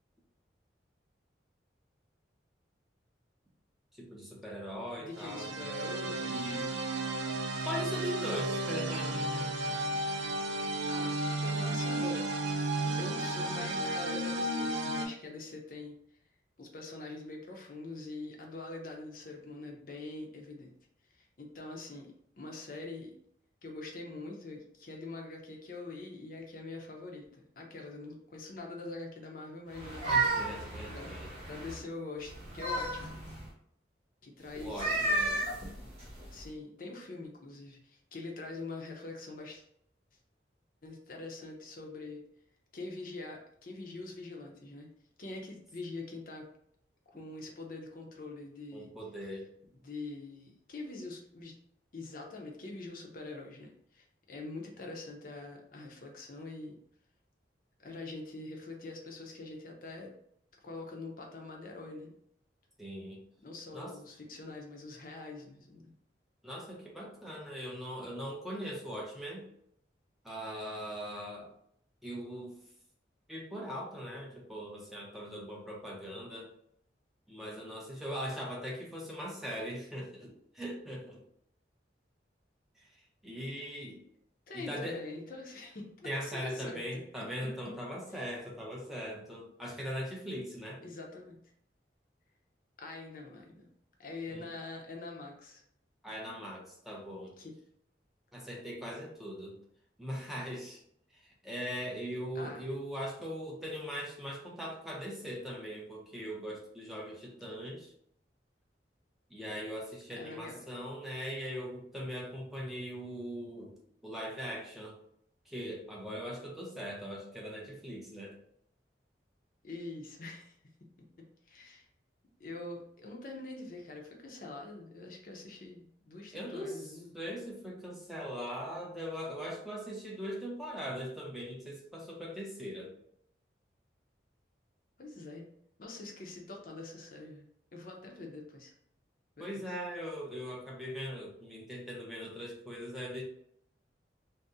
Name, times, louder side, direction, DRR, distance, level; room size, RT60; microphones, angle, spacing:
voice 1, 3.9-5.5 6.3-6.6 7.6-9.4 30.0-31.3 34.5-35.4 48.7-49.5 62.8-63.2 63.7-63.9 66.4-69.4 70.2-71.5 72.0-72.5 73.3-76.5 77.3-81.2 83.2-84.0 84.5-85.0 86.0-90.8 94.3-94.5 96.0-97.3 98.3-99.5 100.0-100.8 101.1-107.9 109.3-113.7 114.0-115.0 115.5-118.3 126.3-132.9 139.4-143.2, equal, ahead, -4 dB, 0.6 m, -40 dB
voice 2, 5.0-6.8 8.9-9.2 10.9-15.9 16.6-20.7 21.1-23.1 23.6-30.1 30.4-31.2 31.5-33.2 34.2-35.0 36.3-39.6 40.8-42.2 42.7-44.9 45.2-46.5 47.1-48.9 49.8-51.6 51.9-56.8 57.8-60.1 60.6-62.1 63.4-65.9 84.5-87.0 87.4-87.5 88.1-88.3 90.8-91.4 92.8-93.6 94.0-95.6 97.4-97.5 102.3-102.7 110.1-110.6 119.6-120.5 121.2-121.9 122.4-127.1 135.0-135.5 135.8-137.4 137.7-138.7 139.4-139.7, left 2 dB, 50° left, 1 dB, 0.6 m, -44 dB
sound 1, 5.1-15.0, right 1 dB, 85° right, 0.5 m, -33 dB
sound 2, 29.7-31.8 32.3-33.5 34.6-36.4, right 2 dB, 30° right, 1.0 m, -33 dB
2.7 x 2.0 x 3.5 m, 0.69 s
head